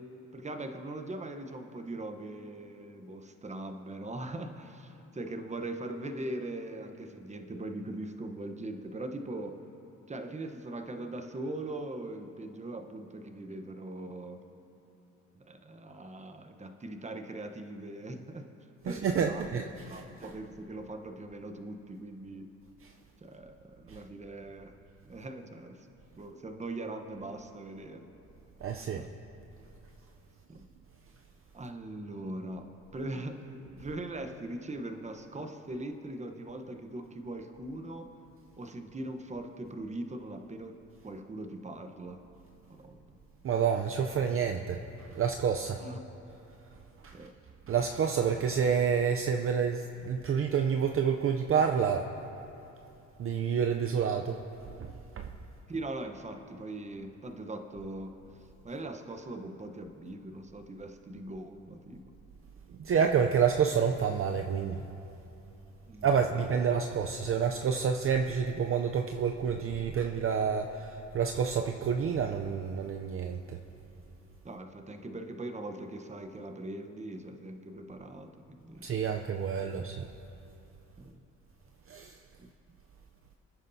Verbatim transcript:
Perché vabbè, cronologia magari c'è un po' di robe, boh, strambe, no? Cioè che non vorrei far vedere, anche se niente poi di così sconvolgente, però tipo, cioè alla fine se sono a casa da solo, il peggio appunto è che mi vedono eh, a- attività ricreative per strada, ma un po' penso che lo fanno più o meno tutti, quindi, cioè, alla fine, eh, cioè, si boh, si annoieranno e basta a vedere. Eh sì. Allora, pre- preferiresti ricevere una scossa elettrica ogni volta che tocchi qualcuno o sentire un forte prurito non appena qualcuno ti parla? Madonna. Madonna, non ci può fare niente. La scossa. Eh, La scossa perché se, se viene il prurito ogni volta che qualcuno ti parla, devi vivere desolato. Sì, no, no, infatti, poi tanto esatto, magari la scossa dopo un po' ti abitui, non so, ti vesti di gomma, tipo. Sì, anche perché la scossa non fa male, quindi. Ah, beh, dipende dalla scossa. Se è una scossa semplice, tipo quando tocchi qualcuno e ti prendi la, la scossa piccolina, non, non è niente. No, infatti anche perché poi una volta che sai che la prendi, cioè, sei anche preparato, quindi... Sì, anche quello, sì.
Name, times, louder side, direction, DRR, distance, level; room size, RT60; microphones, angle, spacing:
voice 1, 0.3-9.6 10.1-14.4 15.3-18.5 18.8-19.4 19.9-22.5 23.2-24.8 25.1-25.9 26.2-28.1 28.9-29.1 30.5-30.7 31.5-38.1 38.6-42.2 42.7-43.1 45.8-46.0 47.1-47.3 55.7-58.1 58.6-62.0 65.9-66.1 66.3-66.5 74.4-78.9 81.0-81.2 82.4-82.5, right 2 dB, 25° right, 6 dB, 1.0 m, -41 dB
voice 2, 18.9-20.3 22.8-22.9 23.9-24.0 28.6-29.1 43.4-45.8 47.0-47.2 47.7-52.1 53.2-54.4 54.8-55.3 62.7-64.8 66.0-73.6 78.8-80.1 81.9-82.2, right 7 dB, 45° right, 4 dB, 0.6 m, -29 dB
27.5 x 9.6 x 2.8 m, 2.9 s
cardioid pair, 90°, 30 cm